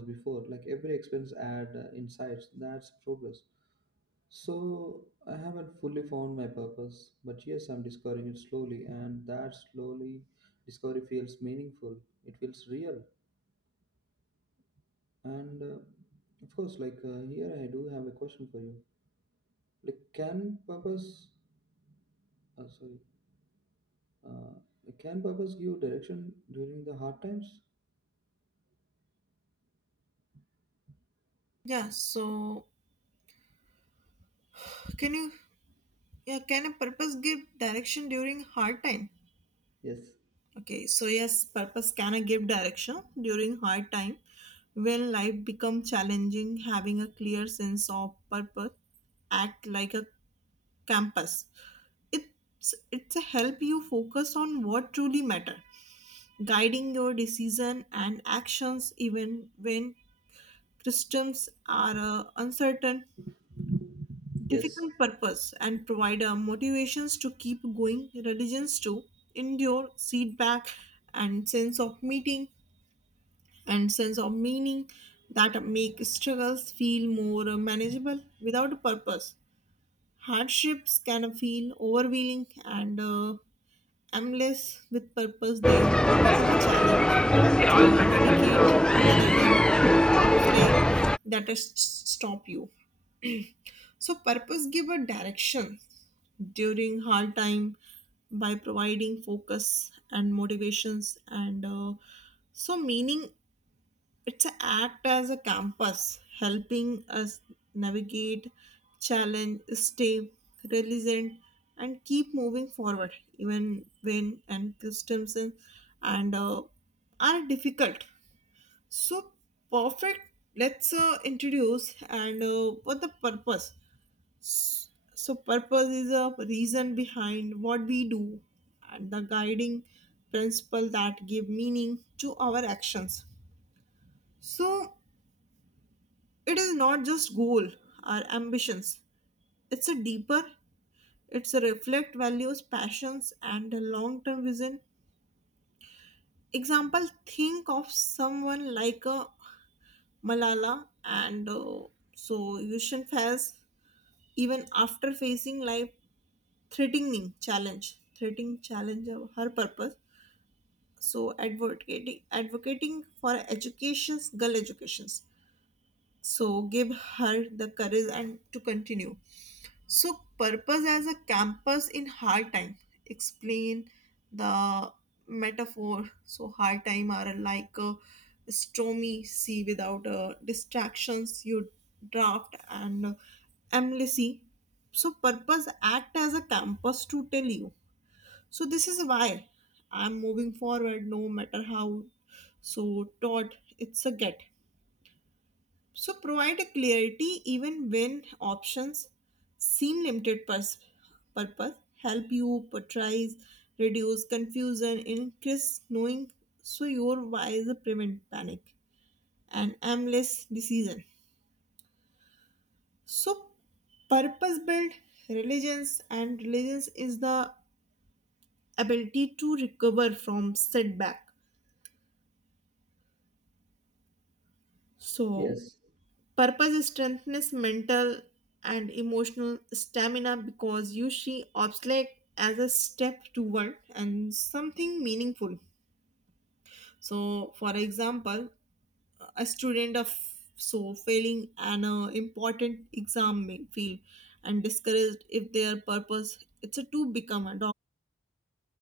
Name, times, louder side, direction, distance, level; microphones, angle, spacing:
voice 1, 0.0-3.4 4.3-13.1 15.2-16.0 16.4-18.8 19.8-21.3 22.6-23.0 24.2-27.6 39.8-40.2 63.2-64.9 75.2-75.3 77.8-78.0 225.4-225.7, right 2 dB, 50° right, 1.4 m, -38 dB
voice 2, 31.6-32.6 34.5-35.4 36.3-39.1 40.6-48.7 49.3-50.1 50.9-51.7 52.1-52.3 52.6-59.9 60.4-60.5 60.8-63.0 64.8-69.1 69.3-72.5 73.7-79.3 80.2-83.4 84.1-87.3 87.7-89.6 90.2-92.7 93.2-95.8 96.4-97.9 98.3-102.3 102.5-103.3 104.3-107.4 107.7-108.5 109.0-110.3 110.6-111.4 111.8-116.7 117.2-118.1 118.9-119.3 119.7-120.3 120.6-123.7 124.4-124.8 125.2-128.4 128.8-129.8 130.3-133.2 134.4-134.9 136.5-138.9 139.7-140.5 141.3-144.8 145.8-146.1 146.5-149.6 150.2-151.9 152.2-153.5 154.4-155.9 156.7-159.9 161.0-165.2 166.2-172.8 173.2-173.9 174.3-174.9 175.3-181.7 182.1-183.4 183.7-184.4 184.9-187.7 188.2-189.4 189.9-194.4 196.0-199.1 199.8-200.7 201.4-203.4 203.8-206.3 206.6-208.6 209.5-211.0 213.1-213.5 214.1-215.0 215.3-217.5 218.8-221.2 225.0-225.5 226.4-228.3 228.6-235.6 236.7-238.5 239.2-240.2 240.6-246.4 246.6-247.7, right 3 dB, 35° right, 2.7 m, -30 dB
sound 1, 85.6-91.2, left 1 dB, 5° left, 0.4 m, -21 dB
head